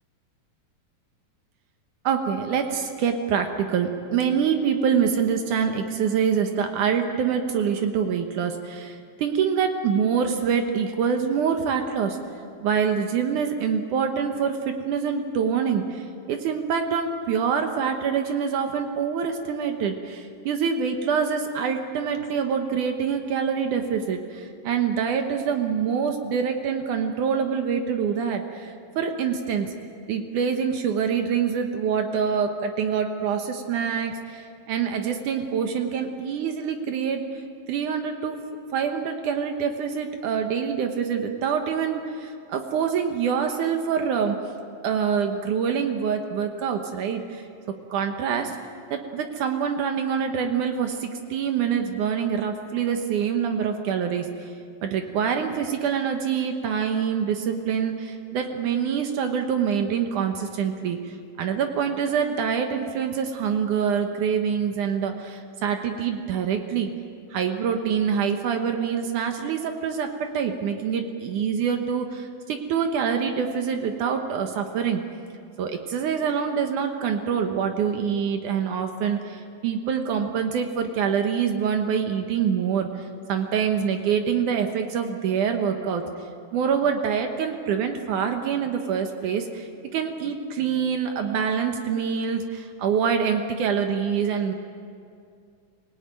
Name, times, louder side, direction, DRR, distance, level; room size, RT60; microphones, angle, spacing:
voice 1, 2.0-12.2 12.6-29.7 30.1-37.2 37.7-38.4 38.7-44.4 44.8-47.4 47.9-48.5 48.9-54.5 54.8-66.9 67.3-75.0 75.6-86.1 86.5-94.5, right 7 dB, 75° right, 5 dB, 2.6 m, -25 dB
26.0 x 17.5 x 9.1 m, 2.4 s
omnidirectional pair, 3.7 m